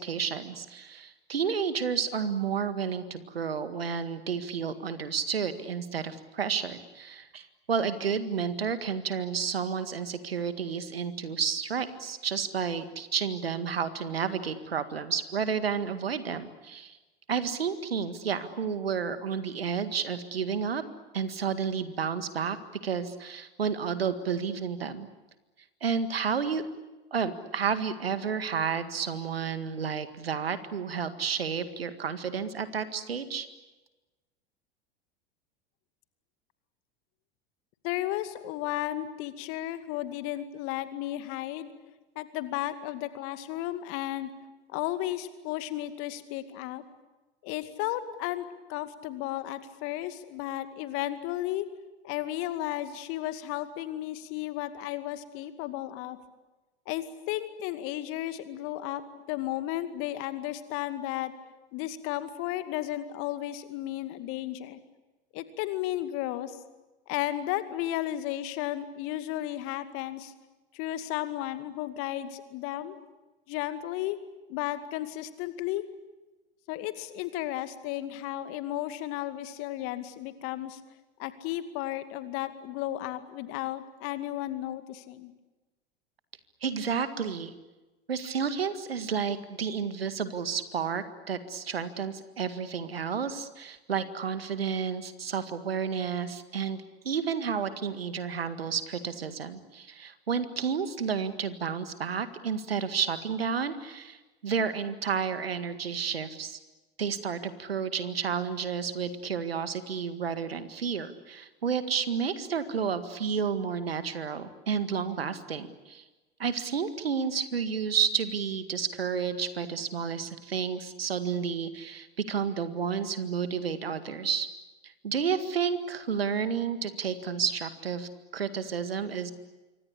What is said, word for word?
expectations. Teenagers are more willing to grow when they feel understood instead of pressured. While a good mentor can turn someone's insecurities into strengths just by teaching them how to navigate problems rather than avoid them. I've seen teens, yeah, who were on the edge of giving up and suddenly bounce back because one adult believed in them. And how you um, have you ever had someone like that who helped shape your confidence at that stage? There was one teacher who didn't let me hide at the back of the classroom and always pushed me to speak up. It felt uncomfortable at first, but eventually I realized she was helping me see what I was capable of. I think teenagers grow up the moment they understand that discomfort doesn't always mean danger. It can mean growth, and that realization usually happens through someone who guides them gently but consistently. So it's interesting how emotional resilience becomes a key part of that glow up without anyone noticing. Exactly. Resilience is like the invisible spark that strengthens everything else, like confidence, self awareness, and even how a teenager handles criticism. When teens learn to bounce back instead of shutting down, their entire energy shifts. They start approaching challenges with curiosity rather than fear, which makes their glow up feel more natural and long lasting. I've seen teens who used to be discouraged by the smallest things suddenly become the ones who motivate others. Do you think learning to take constructive criticism is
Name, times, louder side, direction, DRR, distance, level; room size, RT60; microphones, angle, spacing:
voice 1, 0.0-17.0 17.3-20.8 21.1-22.6 22.8-25.1 25.8-26.6 27.1-33.5 86.6-87.5 88.1-106.6 107.0-116.0 116.4-124.5 124.8-129.3, right 6 dB, 80° right, 11 dB, 1.9 m, -31 dB
voice 2, 37.8-41.7 42.2-44.3 44.7-46.8 47.4-51.7 52.0-56.2 56.9-59.0 59.3-61.3 61.7-64.8 65.3-66.6 67.1-70.3 70.7-73.0 73.5-74.2 74.5-75.8 76.7-80.8 81.2-85.3, left 14 dB, 45° left, 11 dB, 2.3 m, -34 dB
27.5 x 24.5 x 8.4 m, 1.1 s
figure-of-eight pair, 85°, 30 cm